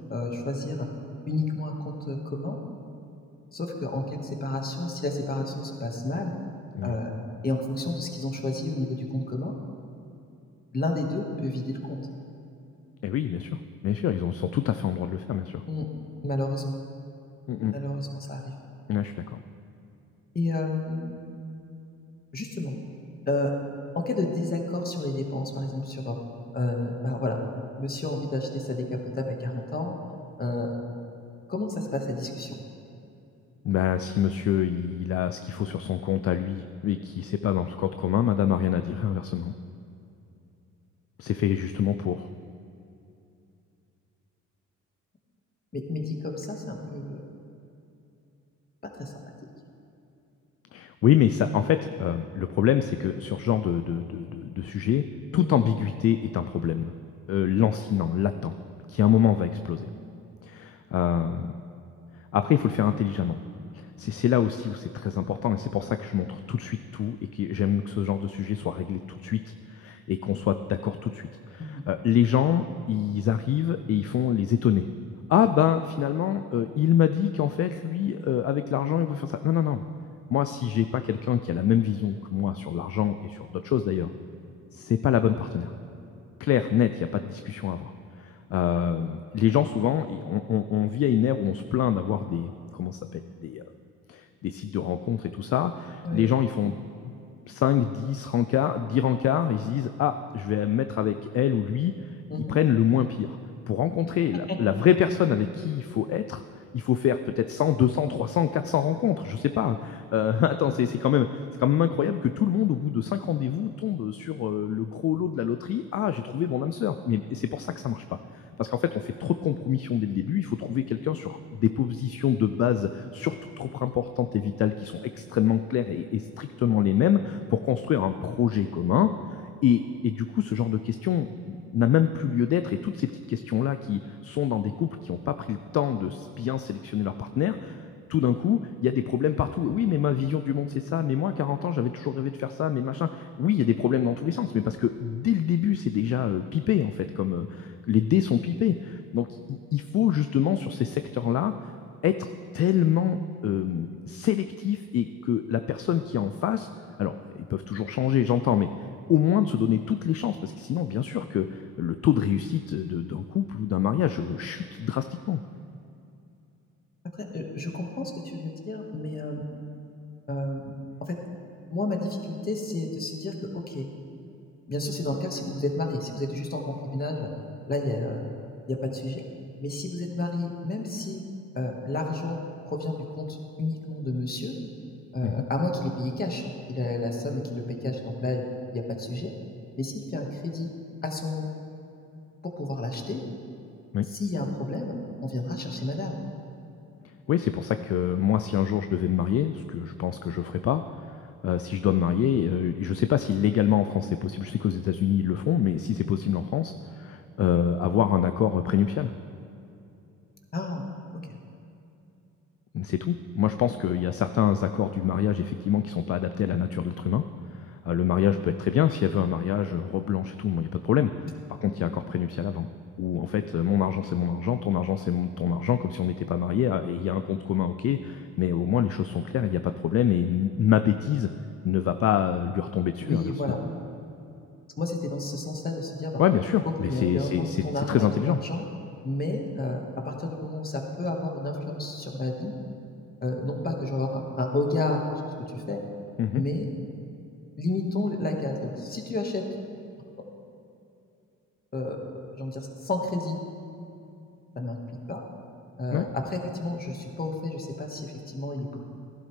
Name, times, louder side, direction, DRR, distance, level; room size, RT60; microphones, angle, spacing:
voice 1, 0.1-0.9 1.3-2.6 3.5-6.3 6.8-7.1 7.4-9.5 10.7-12.0 15.7-15.8 16.2-16.7 17.7-18.5 20.3-21.2 22.3-22.8 23.3-23.5 24.1-26.2 26.5-27.4 27.8-30.0 30.4-30.7 31.5-32.6 45.7-47.2 49.0-49.1 55.3-55.5 71.6-71.8 96.0-96.3 102.3-102.6 104.5-104.6 167.3-169.4 170.3-170.7 171.1-171.2 171.7-173.9 174.7-177.3 177.7-178.2 178.7-179.2 179.6-181.2 181.5-182.4 182.6-184.5 185.1-186.4 186.7-188.4 188.7-189.3 189.8-190.7 191.0-191.5 192.6-193.2 194.1-195.0 195.2-196.2 206.0-206.1 210.5-210.8 233.0-233.6 234.8-236.2 236.8-238.6 239.0-242.5 243.2-245.0 245.5-245.8 246.3-246.7 247.6-249.4 251.7-252.0 252.4-253.4 254.5-254.8 255.1-255.2 255.8-258.8, left 2 dB, 30° left, 2 dB, 1.6 m, -30 dB
voice 2, 13.0-15.6 17.5-17.7 18.9-19.4 33.6-39.5 41.2-42.3 50.7-55.0 55.3-56.9 57.3-58.5 58.9-59.9 60.4-61.5 62.3-63.4 63.7-69.4 69.7-74.9 75.3-79.8 80.3-84.1 84.7-85.7 86.4-87.9 88.2-93.6 94.1-96.7 97.0-97.1 97.4-103.4 103.7-106.4 106.7-151.5 152.0-156.7 157.0-158.7 159.1-165.4 185.2-185.4 193.9-194.1 197.3-200.8 201.1-209.1 212.7-217.2 217.5-221.3 221.6-222.7 223.0-231.3 231.6-233.6 236.2-238.4 246.2-246.4 255.9-256.0, left 10 dB, 50° left, 11 dB, 0.4 m, -26 dB
15.5 x 11.5 x 3.3 m, 2.7 s
cardioid pair, 90°, 30 cm